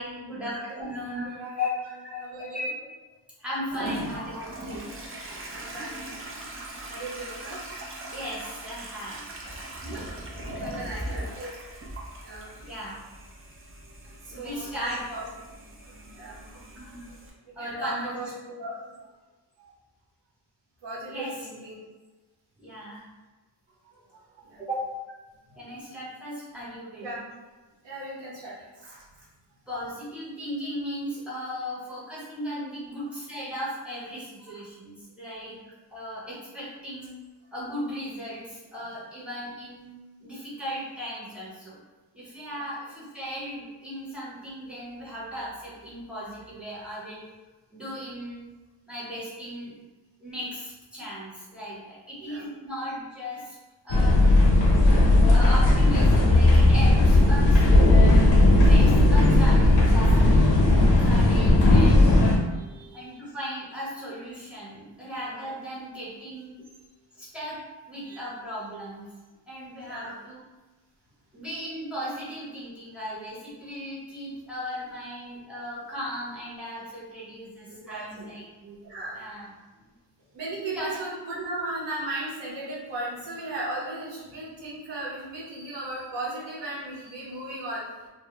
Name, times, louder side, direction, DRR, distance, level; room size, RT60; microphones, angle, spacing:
voice 1, 0.0-1.3 1.5-1.7 2.0-2.6 3.4-4.9 8.1-9.2 9.8-10.1 10.6-11.5 12.6-13.0 14.3-15.0 16.7-17.1 17.5-18.3 21.1-21.4 22.6-23.0 24.6-24.8 25.6-27.2 29.7-35.6 35.9-37.1 37.5-39.9 40.2-41.8 42.1-47.3 47.7-48.4 48.9-49.7 50.2-53.6 53.8-54.2 55.3-58.2 58.6-60.4 61.0-62.2 62.9-66.6 67.2-67.6 67.9-69.1 69.5-70.4 71.3-78.8 79.1-79.5 80.7-80.9, equal, ahead, -8 dB, 0.9 m, -37 dB
voice 2, 1.1-1.5 2.2-2.7 5.5-6.0 6.9-7.6 9.9-10.1 10.7-11.3 12.2-12.5 14.2-15.2 15.8-16.9 17.4-18.8 19.6-19.7 20.8-21.8 23.8-24.6 27.0-27.2 27.8-29.3 31.8-32.0 35.5-35.6 38.8-38.9 42.2-42.7 52.2-52.4 53.9-54.0 62.5-63.2 65.1-65.2 68.1-68.2 69.8-70.1 77.7-78.3 78.8-79.3 80.3-87.8, right 2 dB, 80° right, -7 dB, 0.9 m, -37 dB
Toilet flush, 3.7-17.3, right 1 dB, 30° right, 0.4 m, -39 dB
sound 1, 53.9-62.4, left 2 dB, 60° left, 0.7 m, -17 dB
2.3 x 2.0 x 2.8 m, 1.2 s
wide cardioid pair, 115°, 42 cm